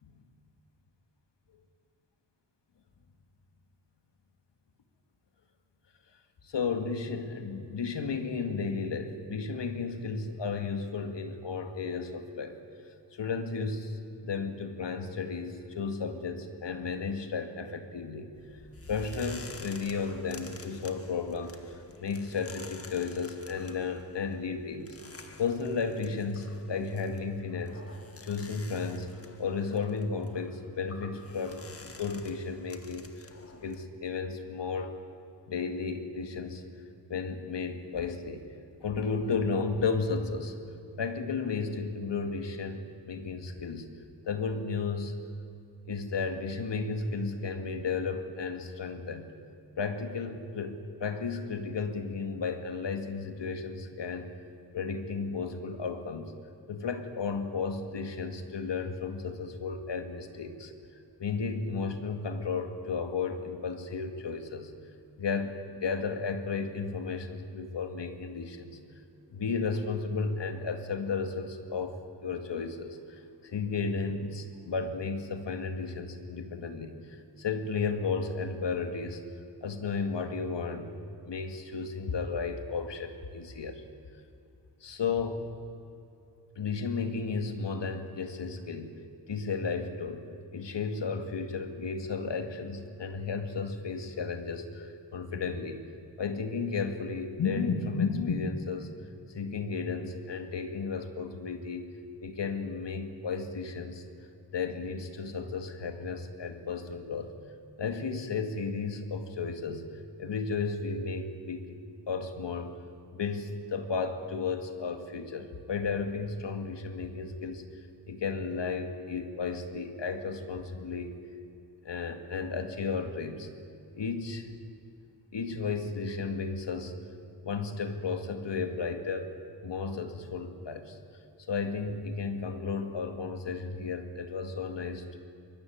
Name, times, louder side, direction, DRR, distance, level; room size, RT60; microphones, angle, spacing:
voice 1, 6.4-12.6 13.1-18.6 18.9-21.6 22.0-25.0 25.4-27.8 28.2-29.1 29.4-33.3 33.6-34.9 35.5-36.6 37.1-38.4 38.8-40.6 41.0-43.9 44.3-45.2 45.9-49.3 49.8-54.3 54.7-56.3 56.7-60.7 61.2-64.7 65.2-68.8 69.3-79.2 79.6-80.9 81.3-83.8 84.8-85.5 86.6-88.9 89.3-90.2 90.5-95.8 96.2-98.9 99.3-101.9 102.2-104.0 104.5-107.3 107.8-109.9 110.2-111.8 112.1-112.8 113.1-117.6 118.1-121.1 121.8-123.5 124.0-124.6 125.3-127.1 127.4-129.3 129.6-131.0 131.5-135.2, left 5 dB, 80° left, 7 dB, 2.3 m, -33 dB
sound 1, 18.3-33.8, left 3 dB, 35° left, 1.8 m, -49 dB
24.0 x 21.0 x 9.5 m, 2.7 s
wide cardioid pair, 170°, 42 cm